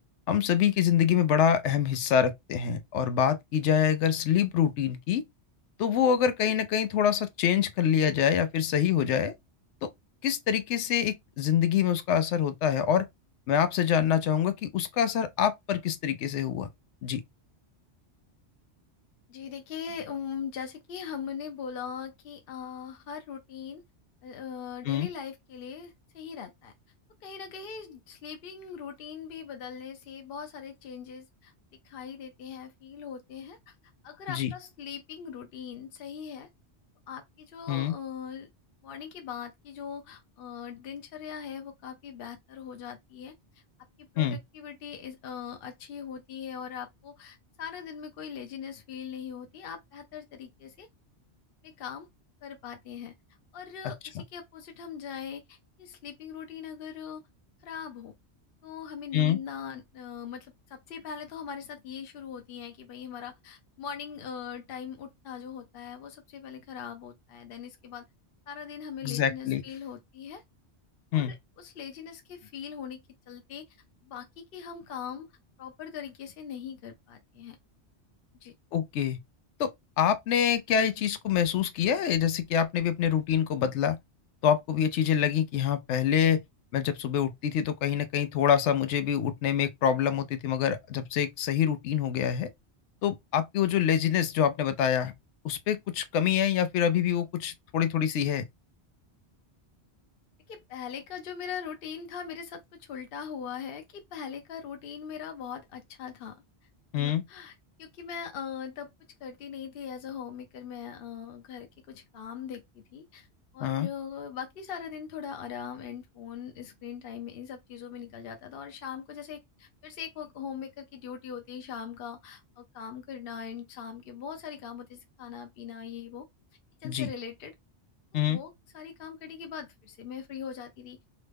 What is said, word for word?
हम सभी की ज़िंदगी में बड़ा अहम हिस्सा रखते हैं और बात की जाए अगर स्लीप रूटीन की, तो वो अगर कहीं न कहीं थोड़ा-सा चेंज कर लिया जाए या फिर सही हो जाए, तो किस तरीके से एक ज़िंदगी में उसका असर होता है? और मैं आपसे जानना चाहूँगा कि उसका असर आप पर किस तरीके से हुआ? जी। जी देखिए, उम, जैसे कि हमने बोला कि अ, हर रूटीन डेली हुँ। लाइफ के लिए सही रहता है, तो कहीं ना कहीं स्लीपिंग रूटीन भी बदलने से बहुत सारे चेंजेस दिखाई देते हैं, फील होते हैं। अगर जी। आपका स्लीपिंग रूटीन सही है तो आपकी जो हुँ। मॉर्निंग के बाद की जो अ, दिनचर्या है वो काफ़ी बेहतर हो जाती है। आपकी हुँ। प्रोडक्टिविटी इस अ, अच्छी होती है और आपको सारा दिन में कोई लेज़ीनेस फ़ील नहीं होती, आप बेहतर तरीके से अपने काम कर पाते हैं। और इसी अच्छा। के अपोज़िट हम जाएँ कि स्लीपिंग रूटीन अगर ख़राब हो, तो हमें हुँ। नींद ना अ, मतलब सबसे पहले तो हमारे साथ ये शुरू होती है कि भई हमारा मॉर्निंग अ, टाइम उठना जो होता है, वो सबसे पहले ख़राब होता है। देन इसके बाद सारा दिन हमें लेज़ीनेस इग्ज़ैक्टली। फ़ील होती है हुँ। और उस लेज़ीनेस के फ़ील होने के चलते बाकी के हम काम प्रॉपर तरीके से नहीं कर पाते हैं। जी। ओके। तो आपने क्या ये चीज़ को महसूस किया है? जैसे कि आपने भी अपने रूटीन को बदला, तो आपको भी ये चीज़ें लगी कि हाँ, पहले मैं जब सुबह उठती थी तो कहीं न कहीं थोड़ा-सा मुझे भी उठने में एक प्रॉब्लम होती थी, मगर जब से एक सही रूटीन हो गया है, तो आपकी वो जो लेज़ीनेस जो आपने बताया, उसपे कुछ कमी है या फिर अभी भी वो कुछ थोड़ी-थोड़ी सी है? देखिए, पहले का जो मेरा रूटीन था मेरे साथ कुछ उल्टा हुआ है कि पहले का रूटीन मेरा बहुत अच्छा था। हुँ। क्योंकि मैं अ, तब कुछ करती नहीं थी एज अ होम मेकर, मैं अ, घर के कुछ काम देखती थी और हाँ। अ, बाकी सारा दिन थोड़ा आराम and phone screen time in सब चीज़ों में निकल जाता था। और शाम को जैसे फिर से एक होम मेकर की ड्यूटी होती है शाम का अ, काम करना, एंड शाम के बहुत सारे काम होते हैं जैसे खाना पीना ये वो किचन से जी। रिलेटेड। तो हुँ। वो सारे काम करने के बाद फिर से मैं फ्री हो जाती थी।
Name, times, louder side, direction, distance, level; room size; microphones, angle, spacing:
voice 1, 0.3-5.2 5.8-9.3 9.8-9.9 10.2-13.1 13.5-16.7 17.0-17.2 24.8-25.1 34.3-34.5 37.7-37.9 44.2-44.4 59.1-59.4 69.0-69.6 71.1-71.3 78.7-79.2 79.6-79.7 80.0-84.0 84.4-86.4 86.7-92.5 93.0-95.1 95.4-98.4 106.9-107.2 113.6-113.9 126.8-127.1 128.1-128.4, left 9 dB, 90° left, 0.9 m, -26 dB
voice 2, 19.3-23.8 24.2-26.7 27.2-31.5 31.8-33.7 34.0-36.5 37.1-38.5 38.8-43.3 44.0-50.9 51.6-52.1 52.4-53.1 53.5-57.2 57.6-58.1 58.6-68.1 68.5-70.4 71.1-73.0 73.3-73.7 74.0-75.3 75.6-77.6 78.4-78.5 100.5-106.4 106.9-108.9 109.2-113.3 113.5-126.3 126.8-127.5 128.1-131.0, left 7 dB, 60° left, 0.8 m, -40 dB
3.0 x 2.1 x 3.3 m
omnidirectional pair, 1.1 m